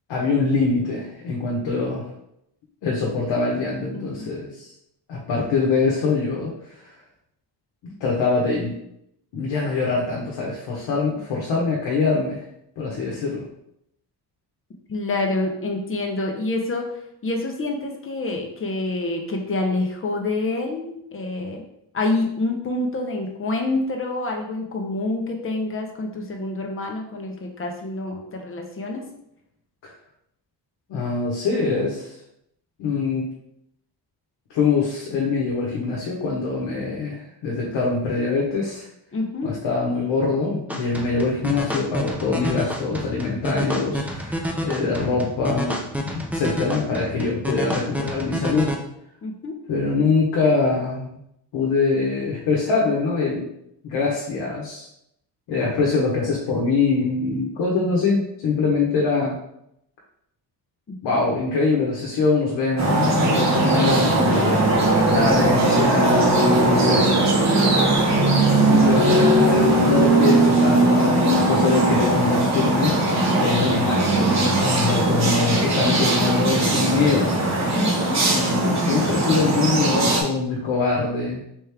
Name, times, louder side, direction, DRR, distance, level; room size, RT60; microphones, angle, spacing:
voice 1, 0.1-2.1 2.8-4.7 5.1-6.5 6.8-6.9 7.8-8.7 9.3-12.4 12.8-13.4 29.8-29.9 30.9-32.2 32.8-33.3 34.5-38.9 39.4-45.8 46.0-48.7 49.7-51.2 51.5-53.5 53.8-54.9 55.5-59.4 61.0-64.6 65.1-67.4 68.4-77.4 78.3-81.4, left 4 dB, 90° left, -3 dB, 0.9 m, -23 dB
voice 2, 3.9-4.4 14.9-16.9 17.2-21.6 21.9-29.0 39.1-39.5 49.2-49.6 60.9-61.0 67.5-67.7 74.8-75.2 77.7-78.2, left 2 dB, 30° left, 2 dB, 0.8 m, -27 dB
sound 1, 40.7-48.7, equal, 5° right, 0.4 m, -29 dB
sound 2, 62.8-80.2, right 2 dB, 40° right, 1.1 m, -19 dB
3.5 x 3.1 x 3.3 m, 0.77 s
cardioid pair, 115°, 43 cm